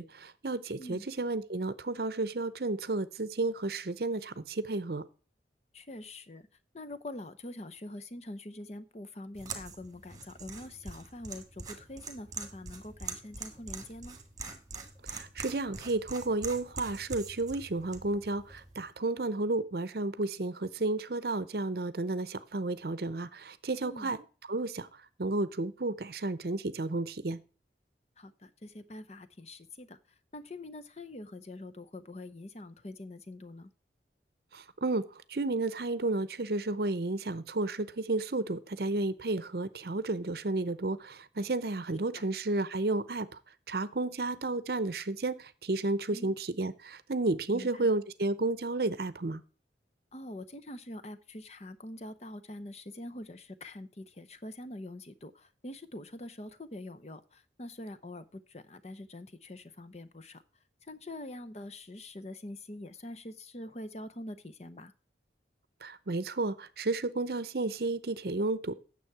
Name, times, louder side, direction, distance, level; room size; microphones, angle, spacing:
voice 1, 0.0-5.0 15.0-24.2 24.5-24.9 25.2-27.4 34.5-43.3 43.7-49.4 65.8-68.7, right 2 dB, 60° right, 0.7 m, -32 dB
voice 2, 5.7-6.5 6.7-14.2 23.8-24.1 28.2-33.7 42.1-42.3 46.1-46.4 47.5-47.9 50.1-60.4 60.8-64.9, left 1 dB, 35° left, 0.8 m, -44 dB
sound 1, 9.3-18.9, right 4 dB, 20° right, 1.7 m, -44 dB
9.5 x 6.9 x 4.6 m
head